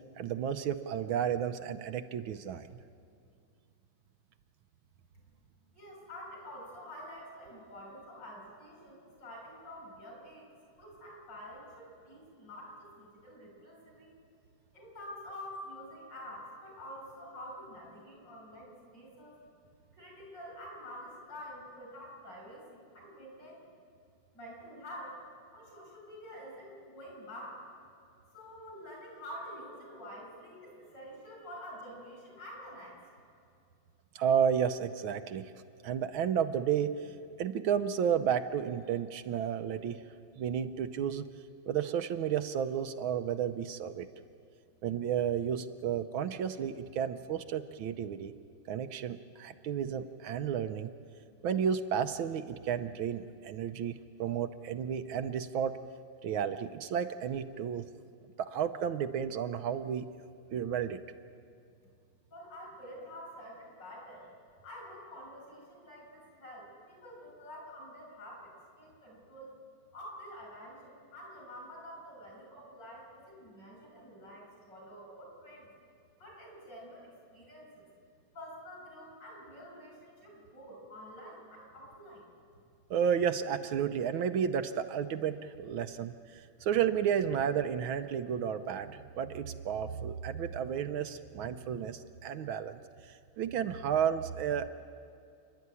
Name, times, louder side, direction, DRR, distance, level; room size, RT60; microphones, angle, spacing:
voice 1, 0.2-2.8 34.1-35.5 35.8-40.0 40.4-41.2 41.7-44.1 44.8-48.3 48.7-50.9 51.4-55.8 56.2-57.8 58.4-60.1 60.5-61.0 82.9-94.7, right 8 dB, 75° right, 9 dB, 1.5 m, -32 dB
voice 2, 5.7-10.5 10.8-14.1 14.7-19.4 19.9-23.6 24.3-25.2 25.5-27.6 28.3-33.0 62.3-64.3 64.6-69.5 69.9-75.7 76.2-77.9 78.3-82.2, equal, 50° left, 0 dB, 7.0 m, -48 dB
29.0 x 12.0 x 9.6 m, 2.4 s
omnidirectional pair, 2.3 m